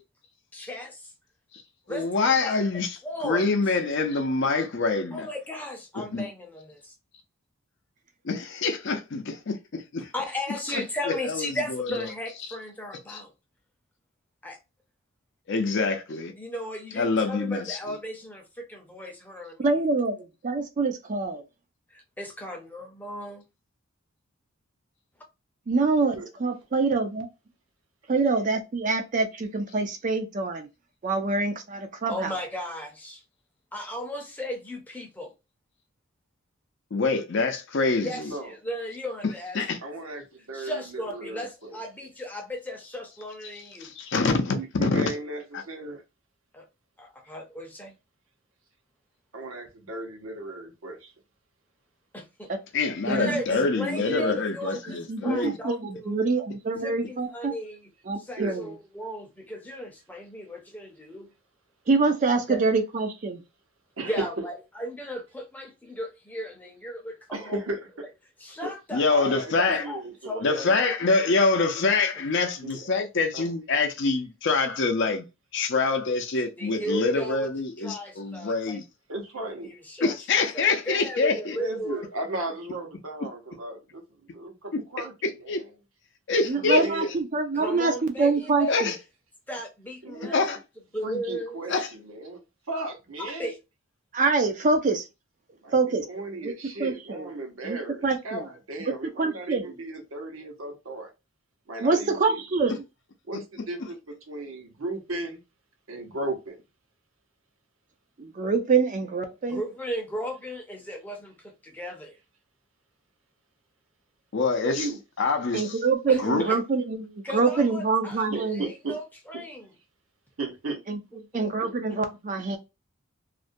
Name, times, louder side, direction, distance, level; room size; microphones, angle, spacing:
voice 1, 0.5-1.1 1.9-2.6 3.0-3.5 5.1-6.9 10.1-13.3 14.4-14.6 16.4-19.7 21.9-23.4 32.1-33.2 33.7-35.3 38.0-39.6 40.5-43.9 46.5-46.6 47.0-48.0 52.1-52.5 53.1-56.2 56.8-57.9 58.2-61.3 62.5-62.6 64.0-67.6 68.4-69.1 69.6-70.8 76.6-77.5 77.8-78.8 79.6-82.1 86.5-87.0 87.5-88.8 89.5-90.5 90.9-91.9 93.2-93.6 109.5-112.2 116.1-116.6 117.2-119.7, equal, 10° left, 0.6 m, -36 dB
voice 2, 1.9-2.9 3.2-5.3 6.1-6.3 8.2-10.1 11.1-12.0 13.1-13.2 15.5-16.3 17.0-17.8 36.9-38.3 39.6-39.8 43.8-45.0 52.7-55.6 68.9-69.8 70.4-75.2 75.5-78.8 80.0-81.6 85.2-85.6 86.3-86.9 88.7-88.9 90.3-90.6 91.7-91.9 114.3-114.9 115.2-115.8 116.2-116.4, left 3 dB, 55° left, 0.5 m, -25 dB
voice 3, 19.6-21.4 25.7-26.1 26.4-27.3 28.1-30.7 31.0-32.3 53.1-53.7 55.1-57.5 58.1-58.7 61.9-63.4 86.5-88.9 94.1-95.0 95.7-96.1 96.4-96.5 96.8-97.3 97.7-97.8 98.0-98.4 99.2-99.6 101.8-102.8 108.2-109.6 115.5-118.6 120.9-121.0 121.3-122.6, right 4 dB, 35° right, 0.4 m, -25 dB
voice 4, 39.8-41.8 44.5-46.0 49.3-51.1 58.4-58.6 64.0-64.5 67.3-68.0 68.6-68.7 69.1-70.9 72.6-72.9 73.3-73.5 79.1-79.7 81.5-85.7 86.7-87.2 90.0-90.4 91.0-92.4 92.7-93.5 95.6-101.1 101.7-102.4 103.3-105.4 105.9-106.6 114.7-115.0 118.3-118.9 119.3-119.4 120.4-120.8 121.6-121.7, right 2 dB, 75° right, 0.9 m, -36 dB
2.4 x 2.1 x 2.5 m
head